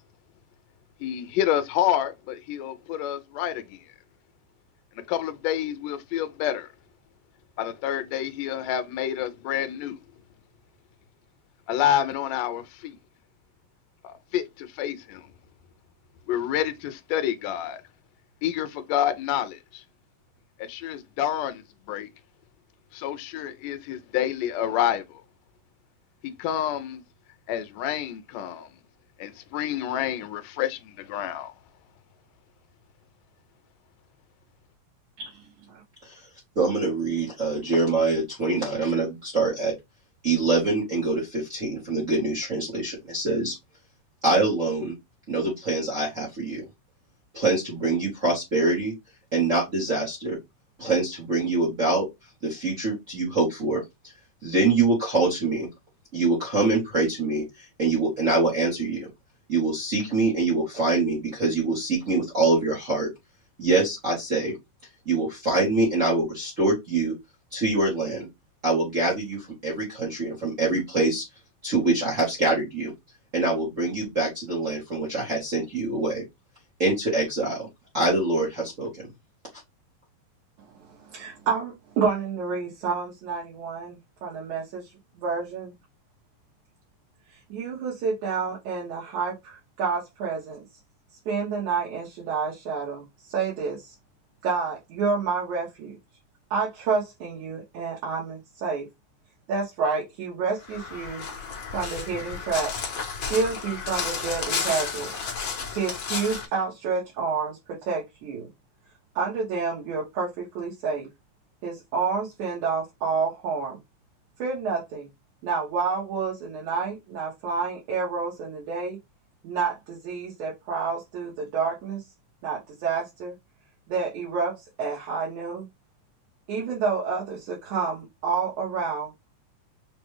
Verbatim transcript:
He hit us hard, but he'll put us right again. In a couple of days, we'll feel better. By the third day, he'll have made us brand new, alive and on our feet, uh, fit to face him. We're ready to study God, eager for God knowledge. As sure as dawns break, so sure is his daily arrival. He comes as rain comes, and spring rain refreshing the ground. So I'm going to read uh, Jeremiah twenty-nine. I'm going to start at eleven and go to fifteen from the Good News Translation. It says, I alone know the plans I have for you, plans to bring you prosperity and not disaster, plans to bring you about the future you hope for. Then you will call to me, you will come and pray to me, and you will, and I will answer you. You will seek me and you will find me, because you will seek me with all of your heart. Yes, I say, you will find me, and I will restore you to your land. I will gather you from every country and from every place to which I have scattered you, and I will bring you back to the land from which I had sent you away, into exile. I, the Lord, have spoken. I'm going to read Psalms ninety-one from the Message version. You who sit down in the high God's presence, spend the night in Shaddai's shadow. Say this, God, you're my refuge. I trust in you and I'm safe. That's right, he rescues you from the hidden trap, shields you from the deadly hazard. His huge outstretched arms protect you. Under them you're perfectly safe. His arms fend off all harm. Fear nothing, not wild wolves in the night, not flying arrows in the day, not disease that prowls through the darkness, not disaster that erupts at high noon. Even though others succumb all around,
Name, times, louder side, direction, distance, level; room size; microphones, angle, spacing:
voice 1, 1.0-3.8 5.1-6.7 7.6-10.0 11.7-13.0 14.0-15.2 16.3-17.8 18.4-19.8 20.6-21.6 21.9-22.1 22.9-25.1 26.2-27.0 27.5-28.7 29.2-31.5, left 11 dB, 75° left, 1.7 m, -28 dB
voice 2, 35.2-35.8 80.8-85.7 87.3-90.6 91.3-93.9 94.4-95.9 96.5-98.9 99.5-101.2 101.7-102.7 103.2-105.1 105.7-108.5 109.2-111.1 111.6-113.8 114.4-115.1 115.4-119.0 119.4-122.0 122.4-123.3 123.9-125.6 126.5-129.1, right 5 dB, 80° right, 2.9 m, -29 dB
voice 3, 36.5-39.7 40.2-43.5 44.2-44.9 45.3-46.6 47.3-48.9 49.3-50.4 50.8-52.1 52.4-53.8 54.4-55.7 56.1-59.1 59.5-63.1 63.6-64.6 65.1-67.1 67.5-68.3 68.6-71.2 71.6-72.9 73.3-76.2 76.8-77.7 77.9-79.1, right 3 dB, 45° right, 1.0 m, -24 dB
Crow, 100.6-106.5, left 5 dB, 55° left, 1.5 m, -32 dB
5.9 x 2.3 x 3.1 m
omnidirectional pair, 3.4 m